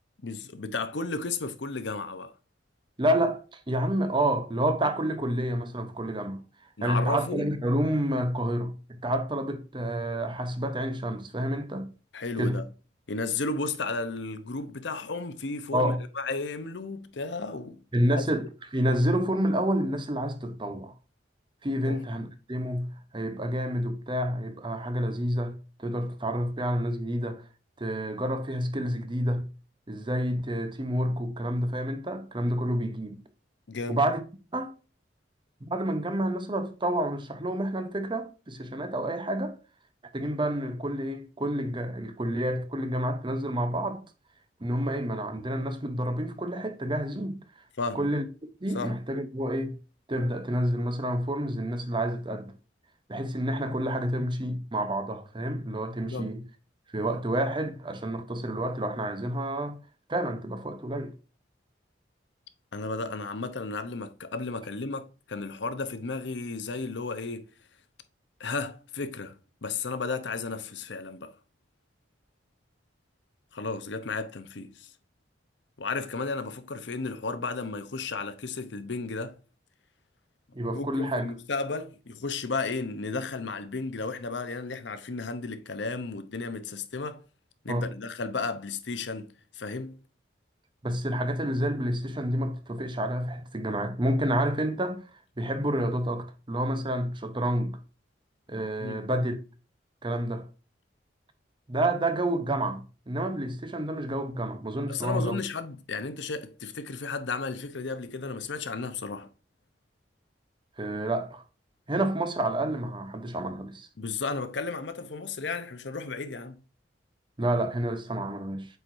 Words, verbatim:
بز- بتاع كل قسم في كل جامعة بقى. لا لا يا عم، اه اللي هو بتاع كل كليه مثلا في كل جامعه. يعني اتحاد نعرفه. طلبه علوم القاهره، اتحاد طلبه آه، حاسبات عين شمس، فاهم انت حلو كده. ده. ينزلوا بوست على الجروب بتاعهم في فورم يا اه جماعة يملوا بتاع الناس وحاجة. ال- ينزلوا فورم الاول للناس اللي عايز تتطوع في ايفنت هنقدمه، هيبقى جامد وبتاع، هيبقى حاجه لذيذه تقدر تتعرف بيها على ناس جديده، تجرب فيها سكيلز جديده، ازاي تيم وورك والكلام ده، فاهم انت الكلام ده كله بيجيب. جامد. وبعد كده، بعد ما نجمع الناس اللي هتتطوع ونشرح لهم احنا الفكره في سيشنات او اي حاجه، محتاجين بقى ان كل ايه كل الج... الكليات، كل الجامعات تنزل مع بعض ان هم ايه، ما أنا عندنا الناس متدربين في كل حته جاهزين. فكل فاهمة. الناس دي صح. محتاجه ان هو ايه، تبدا تنزل مثلا فورمز للناس اللي عايزه تقدم، بحيث ان احنا كل حاجه تمشي مع بعضها، فاهم اللي هو بالظبط. تمشي في وقت واحد عشان نختصر الوقت لو احنا عايزينها فعلا تبقى في وقت قليل. انا بدأ انا عامة انا قبل ما قبل ما اكلمك كان الحوار ده في دماغي زي اللي هو ايه، ها فكرة، بس انا بدأت عايز انفذ فعلا بقى. خلاص جت معايا التنفيذ. وعارف كمان انا بفكر في ان الحوار بعد ما يخش على كيسة البنج ده، يبقى في كل ممكن في حاجه. المستقبل يخش بقى ايه، ندخل مع البنج لو احنا بقى يعني اللي احنا عارفين نهندل الكلام والدنيا متسيستمة، نبدأ اه ندخل بقى بلاي ستيشن، فاهم. بس الحاجات اللي زي البلاي ستيشن دي ما بتتوافقش عليها في حتة الجامعات، ممكن عارف انت بيحبوا الرياضات اكتر، اللي هو مثلا شطرنج، آه مم. بدل، الكلام ده، ده ده جو الجامعة، انما البلاي ستيشن ده مش جو الجامعة، ما اظنش بس ان انا ما هو جو. اظنش حد، يعني انت شا... تفتكر في حد عمل الفكرة دي قبل كده؟ انا ما سمعتش عنها بصراحة. آه لا، هنا في مصر على الاقل ما حدش عملها لسه. بالظبط، انا بتكلم عامة في مصر، يعني احنا مش هنروح بعيد يعني. لا لا هنا لسه ما عملهاش.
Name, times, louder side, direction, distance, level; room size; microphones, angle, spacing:
voice 1, 0.2-2.3 6.8-7.6 12.1-12.7 13.1-18.2 21.8-22.0 33.7-34.0 47.8-48.1 48.7-49.0 56.1-56.3 62.7-67.5 68.4-71.4 73.5-74.9 75.8-79.4 80.7-87.2 87.6-90.0 98.8-99.0 104.9-109.3 114.0-116.6, left 3 dB, 75° left, 0.8 m, -34 dB
voice 2, 3.0-6.4 6.8-11.9 12.4-12.6 15.7-16.0 17.9-20.9 21.6-27.4 27.8-29.5 29.9-33.2 33.9-34.2 34.5-34.7 35.6-39.6 40.1-44.0 44.6-47.4 47.9-48.2 48.6-49.8 50.1-52.5 53.1-56.4 56.9-59.8 60.1-61.1 80.5-81.3 87.7-87.9 90.8-95.0 95.4-97.8 98.5-99.4 100.0-100.5 101.7-105.4 110.8-111.4 111.9-113.9 117.4-118.7, right 1 dB, 25° right, 0.8 m, -29 dB
7.9 x 4.6 x 2.6 m
head